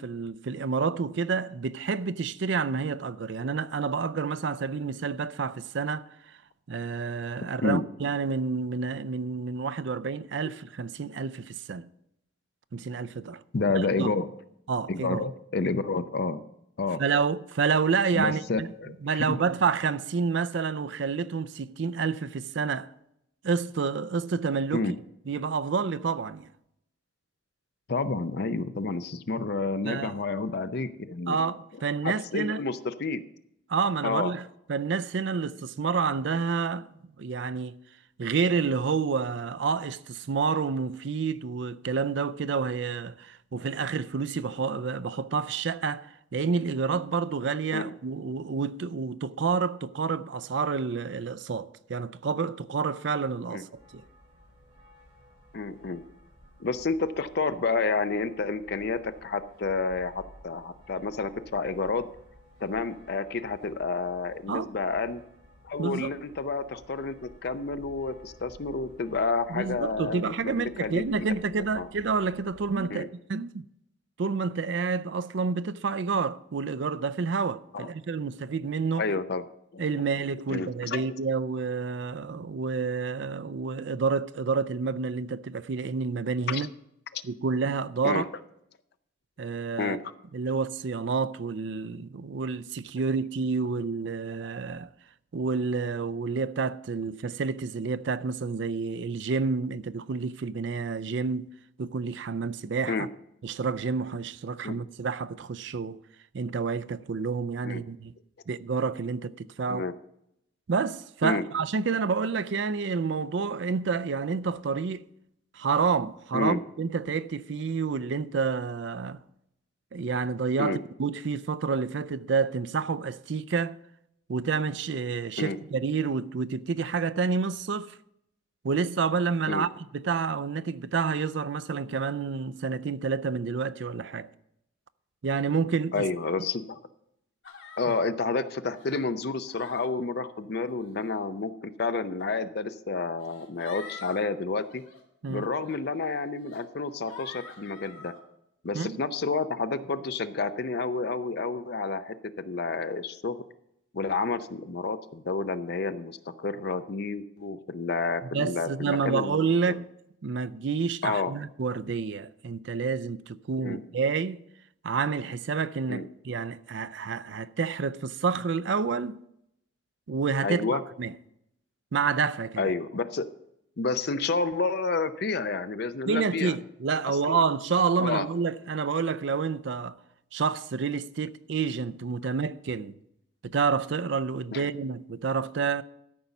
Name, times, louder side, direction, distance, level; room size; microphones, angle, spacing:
voice 1, 0.0-6.1 6.7-11.9 12.7-13.4 14.0-14.1 14.7-15.2 17.0-18.7 19.0-22.9 23.4-24.9 25.3-26.5 29.8-30.2 31.3-32.6 33.7-34.4 34.7-36.9 37.2-37.8 38.2-54.0 64.5-64.7 65.8-66.1 69.5-73.6 74.2-79.1 79.8-86.7 87.2-88.2 89.4-90.0 90.3-94.9 95.3-101.5 101.8-103.1 103.4-106.0 106.3-108.1 108.5-109.8 110.7-115.1 115.5-119.2 119.9-123.8 124.3-128.0 128.6-129.7 129.9-134.3 135.2-136.1 145.2-145.5 148.7-149.0 158.3-159.8 160.2-164.4 164.8-169.2 170.1-171.2 171.9-172.7 176.1-180.0 180.3-182.9 183.4-185.8, right 5 dB, 65° right, 0.4 m, -29 dB
voice 2, 13.5-14.3 14.9-16.4 16.8-17.0 18.1-19.4 24.7-24.9 27.9-31.4 32.0-33.2 34.0-34.3 47.7-47.8 53.5-53.6 55.5-56.0 56.6-60.1 60.4-62.0 62.6-65.2 65.6-71.3 71.6-71.9 72.9-73.1 77.7-77.9 79.0-79.4 79.7-79.8 80.5-81.1 86.5-86.6 87.1-87.2 88.0-88.2 89.8-90.1 102.9-103.1 104.6-104.8 107.6-107.8 109.7-109.9 111.2-111.4 116.3-116.6 120.6-120.8 125.4-125.6 129.5-129.7 135.9-136.8 137.8-144.8 145.3-148.1 148.6-153.4 153.9-159.8 161.0-161.3 163.6-163.8 165.9-166.1 170.4-170.8 172.6-173.3 173.8-176.5 177.1-177.4 178.0-178.3 184.5-184.7, left 4 dB, 55° left, 0.6 m, -30 dB
sound 1, 53.7-72.9, equal, 40° right, 3.8 m, -54 dB
sound 2, 137.4-138.1 138.7-139.0 139.5-139.9 140.8-141.2 142.2-142.3 143.2-144.2 144.6-145.0 145.6-145.8 146.4-146.6 147.0-148.2, left 5 dB, 75° left, 2.7 m, -45 dB
13.5 x 5.3 x 7.1 m
head